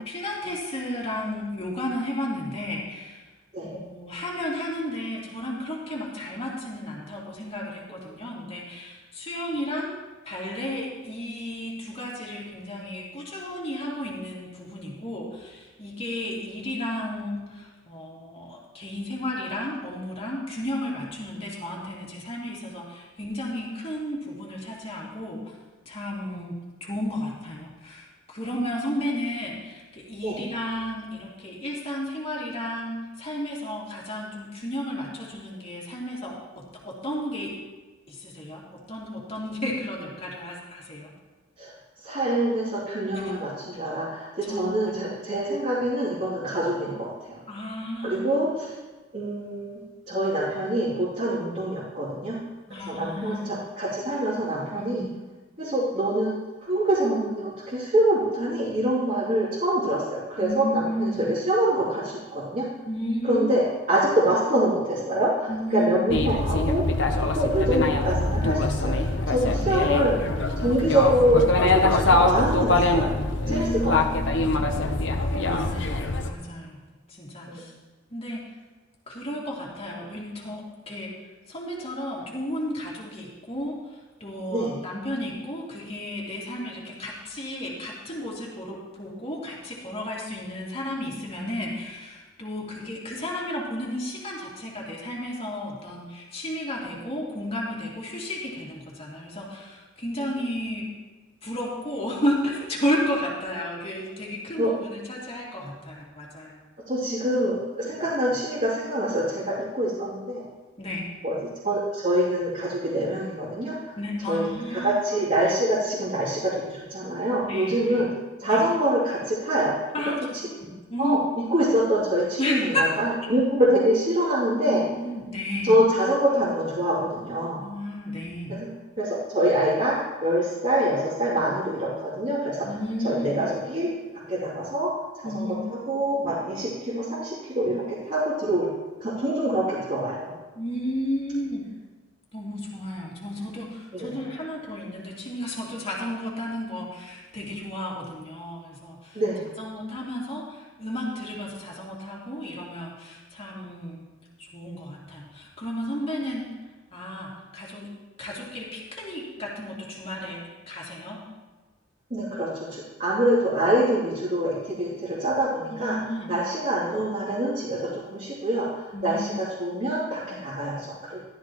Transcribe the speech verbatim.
필라테스랑 요가는 해봤는데 네. 어, 하면 하는데 저랑 그렇게 막 잘 맞지는 않다고 생각을 했거든요. 근데 수영이랑 발레 이 두 가지를 굉장히 꾸준히 하고 있는 부분이고, 이게 일이랑 어, 개인 생활이랑 업무랑 균형을 맞추는데 저한테는 제 삶에 있어서 굉장히 큰 부분을 차지하고 참 좋은 것 같아요. 그러면 선배는 일이랑 이렇게 일상생활이랑 삶에서 가장 좀 균형을 맞춰주는 게 삶에서 어떤, 어떤 게 있으세요? 어떤, 어떤 게 그런 역할을 하세요? 삶에서 균형을 맞춘다라. 근데 저는 제, 제 생각에는 이거는 가족인 것 같아요. 아. 그리고 음, 저희 남편이 못하는 운동이 없거든요. 그래서 아. 남편 같이 살면서 남편이 계속 너는 한국에서 먹는데 어떻게 수영을 못하니? 이런 말을 처음 들었어요. 그래서 남편이 저에게 수영학원을 가르쳤거든요. 음. 그런데 아직도 마스터는 못했어요. 그러니까 niin, siihen pitäisi olla sitten Venäjältä tullessa niin reseptiä. Joo, koska Venäjältähän saa ostettua paljon lääkkeitä ilman reseptiä. Ja 진짜. 근데 그럴 것 같아요. 저렇게 선배처럼 좋은 가족이 있고 또 네. 남편이 있고 그게 내 삶을 이렇게 같이 같은 곳을 보러, 보고 같이 걸어갈 수 있는 사람이 있으면은 또 그게 그 사람이랑 보내는 시간 자체가 내 삶에서 어떤 취미가 되고 공감이 되고 휴식이 되는 거잖아요. 그래서 굉장히 부럽고 좋을 것 같아요. 되게 큰 부분을 차지할 것 같아요. 맞아요. 저 지금 생각난 취미가 생각났어요. 제가 잊고 있었는데 네. 뭐지? 저, 저희는 가족이 네 명이거든요. 네. 저희 다 같이 날씨가 지금 날씨가 되게 좋잖아요. 네. 요즘은 자전거를 같이 타요. 이것도 지금 어, 잊고 있었던 저희 취미입니다. 공부를 되게 싫어하는데 네. 저 자전거 타는 거 좋아하거든요. 네. 그래서, 그래서 저희 아이가 열 살, 여섯 살 만으로 이렇거든요. 그래서 음. 저희 네 가족이 밖에 나가서 자전거 음. 타고 막 이십 킬로미터, 삼십 킬로미터 이렇게 타고 들어올 종종 그렇게 들어가요. 음, 너무 좋아요. 저, 저도, 네. 저도 하나 더 있는데 취미가 저도 자전거 타는 거 되게 좋아하거든요. 그래서 네. 자전거 타면서 음악 들으면서 자전거 타고 이러면 참 좋은 것 같아요. 그러면 선배는 아 가족, 가족끼리 피크닉 같은 것도 주말에 가세요? 네, 그렇죠. 아무래도 아이들 위주로 액티비티를 짜다 보니까 음. 날씨가 안 좋은 날에는 집에서 조금 쉬고요. 음. 날씨가 좋으면 밖에 나가야죠.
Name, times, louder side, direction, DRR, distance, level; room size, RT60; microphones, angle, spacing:
voice 1, 0.0-3.2 3.6-10.0 10.2-25.5 25.9-37.5 38.1-41.1 43.1-43.3 43.7-43.8 44.4-44.9 47.5-48.4 52.7-53.5 54.7-55.0 60.4-61.2 62.8-63.5 65.5-66.1 69.4-69.7 73.4-74.7 75.3-76.8 77.1-77.7 78.1-78.4 79.1-81.1 81.5-100.9 101.4-106.6 110.8-111.1 114.0-115.0 117.4-118.0 118.4-118.6 119.9-121.2 122.4-122.9 124.6-125.7 127.5-128.6 132.6-133.4 135.2-135.6 140.5-141.6 142.3-149.2 149.6-154.0 154.4-156.4 156.9-157.9 158.2-161.2 165.7-166.3 168.9-169.3, left 1 dB, 30° left, -3 dB, 2.6 m, -33 dB
voice 2, 42.0-47.4 48.0-48.7 49.1-49.8 50.1-52.4 52.9-55.0 55.6-62.7 63.2-66.9 67.2-70.2 70.6-73.1 73.5-74.2 77.5-77.7 84.5-84.7 104.6-104.7 106.9-110.4 111.2-114.0 114.3-118.1 118.4-119.8 120.1-120.2 121.0-124.8 125.6-127.6 128.5-128.7 129.0-132.7 133.0-138.7 139.0-140.3 143.9-144.2 149.1-149.4 162.1-166.0 166.3-171.2, right 1 dB, 40° right, -10 dB, 3.0 m, -25 dB
sound 1, 66.1-76.3, left 2 dB, 65° left, 0.9 m, -23 dB
14.5 x 12.5 x 3.1 m, 1.2 s
head